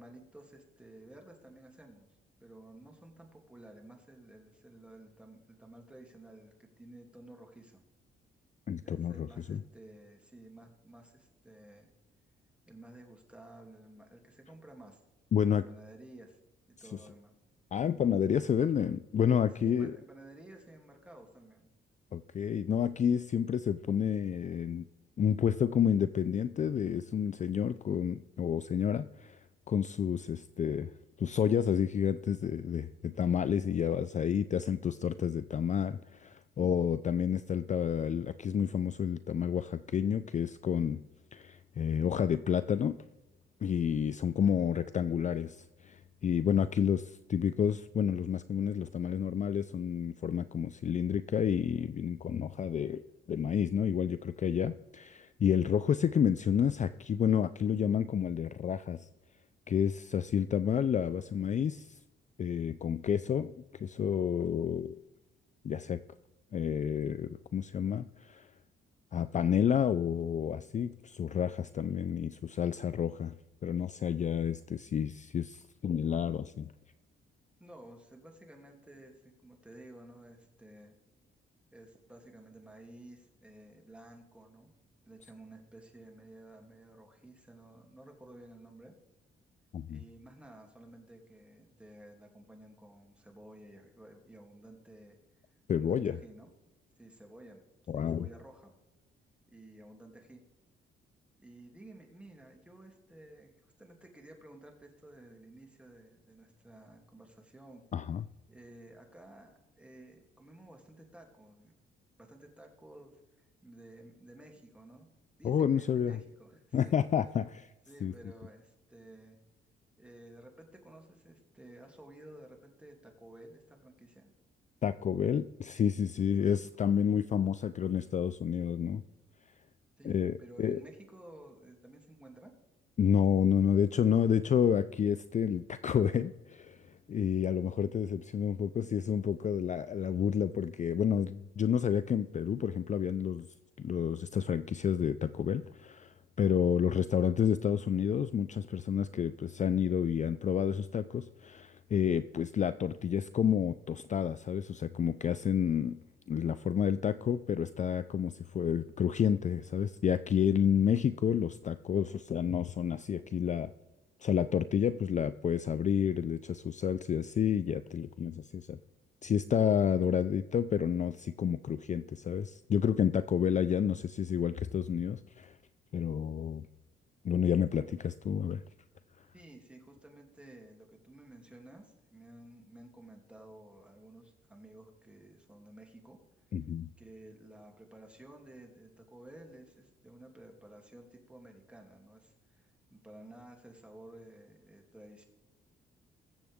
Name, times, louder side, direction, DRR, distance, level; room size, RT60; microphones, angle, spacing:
voice 1, 0.0-2.1 2.4-7.8 8.8-11.9 12.7-15.0 15.4-16.4 16.7-17.3 19.6-21.7 77.6-80.9 81.7-84.7 85.1-88.9 89.9-95.2 95.8-96.5 97.0-97.6 97.9-98.7 99.5-100.4 101.4-107.8 108.5-111.8 112.2-115.1 115.4-117.0 117.9-119.4 120.0-124.3 130.0-132.5 136.8-136.9 170.0-170.2 179.3-186.2 187.0-195.2, right 1 dB, 5° right, 1 dB, 2.7 m, -53 dB
voice 2, 8.7-9.6 15.3-15.6 17.7-19.9 22.1-24.9 25.2-30.9 31.2-41.0 41.3-43.0 43.6-59.1 59.7-62.0 62.4-63.5 63.8-65.0 65.6-66.0 66.5-68.5 69.1-73.3 73.6-76.7 89.7-90.0 95.7-96.2 97.9-98.3 107.9-108.2 115.4-116.2 116.7-117.7 118.0-118.1 124.8-129.0 130.0-130.8 133.0-136.8 137.1-143.5 143.8-156.0 156.3-163.7 164.2-168.8 169.2-175.6 175.9-176.7 177.2-178.6 186.5-186.9, left 8 dB, 40° left, 14 dB, 0.4 m, -30 dB
22.0 x 7.4 x 3.6 m, 1.0 s
cardioid pair, 90°, 20 cm